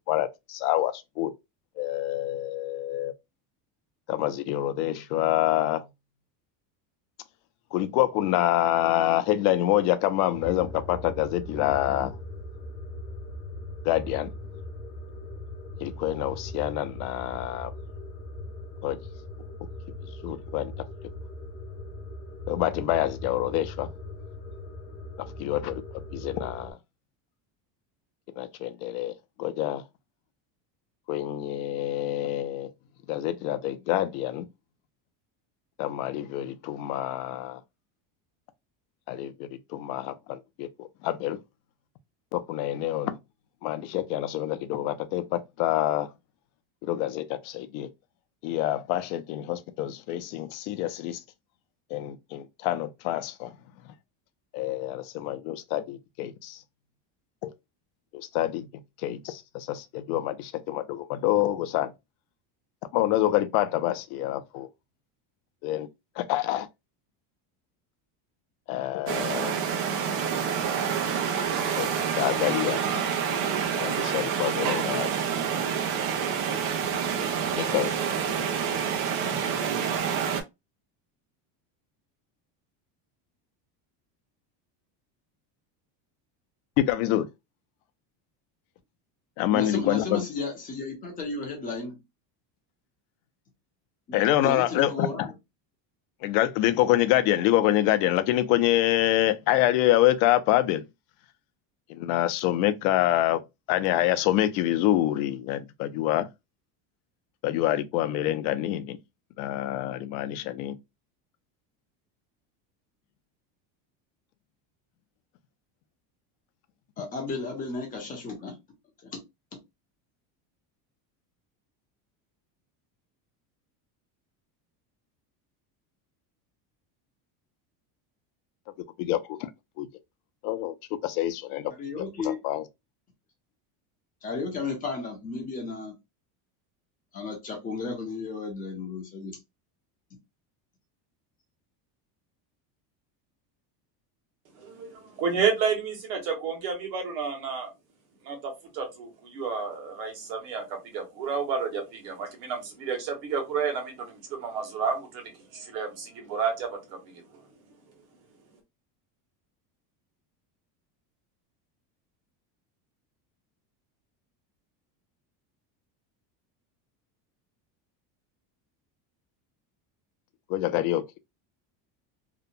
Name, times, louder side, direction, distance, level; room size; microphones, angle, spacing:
voice 1, 0.1-1.3 1.8-3.1 4.1-5.8 7.7-12.1 13.9-14.3 15.8-17.7 18.8-19.0 20.2-20.7 22.5-23.9 25.4-25.8 26.1-26.8 28.4-29.1 29.4-29.8 31.1-32.7 33.1-34.4 35.8-37.6 39.1-41.4 42.3-43.2 43.6-46.1 46.8-47.9 48.4-51.2 51.9-53.5 54.5-56.6 57.4-57.5 58.1-58.7 59.0-61.9 62.9-64.7 65.6-65.9 66.2-66.7 68.7-69.5 71.8-71.9 72.2-72.8 73.8-75.1 77.6-77.9 86.8-87.3 89.4-90.2 94.1-95.3 96.2-100.8 101.9-103.4 103.7-106.3 107.4-109.0 109.4-110.8 129.0-129.5 129.8-129.9 130.4-130.7 131.0-131.7 132.0-132.6 170.5-171.2, left 14 dB, 70° left, 0.5 m, -26 dB
sound 1, 10.3-26.7, left 1 dB, 45° left, 0.8 m, -40 dB
sound 2, 69.1-80.4, right 7 dB, 90° right, 0.8 m, -28 dB
voice 2, 89.5-92.0 94.4-95.2 117.0-118.5 119.0-119.2 119.5-119.6 131.7-132.4 134.2-135.9 137.1-139.3, left 4 dB, 20° left, 0.4 m, -33 dB
voice 3, 144.6-147.7 148.3-150.6 150.9-156.7, right 5 dB, 65° right, 1.2 m, -30 dB
2.8 x 2.1 x 2.4 m
cardioid pair, 175°, 47 cm